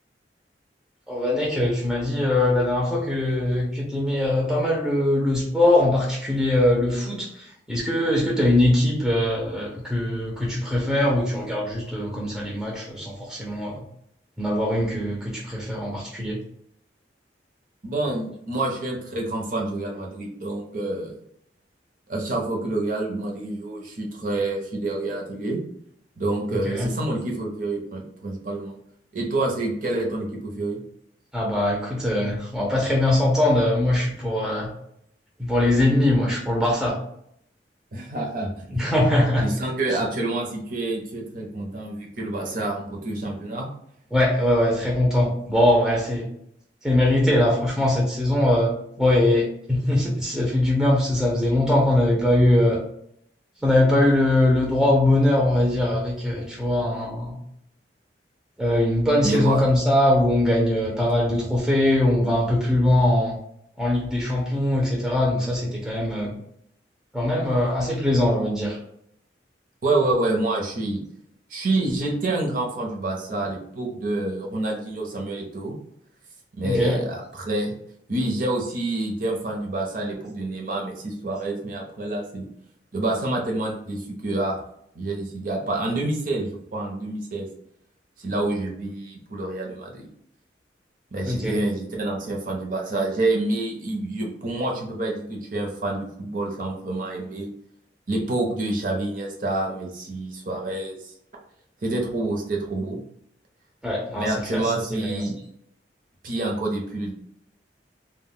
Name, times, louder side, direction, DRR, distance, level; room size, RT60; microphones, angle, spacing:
voice 1, 1.1-13.8 14.4-16.4 26.5-26.9 31.3-34.7 35.4-37.0 38.7-39.4 44.1-46.3 46.8-52.8 53.6-57.4 58.6-63.4 63.8-66.3 67.1-68.8 76.6-77.0 91.3-91.6 103.8-105.3, left 1 dB, 5° right, -3 dB, 0.4 m, -21 dB
voice 2, 17.8-21.2 22.1-25.6 26.2-28.8 29.1-30.8 37.9-38.7 39.4-43.7 59.2-59.6 69.8-71.0 71.5-75.7 76.5-77.7 78.1-82.5 82.9-84.6 84.9-87.5 88.2-90.1 91.1-97.5 98.1-101.1 101.8-103.0 104.2-105.3 106.2-107.1, right 2 dB, 50° right, 0 dB, 0.7 m, -27 dB
2.1 x 2.1 x 3.6 m, 0.72 s
head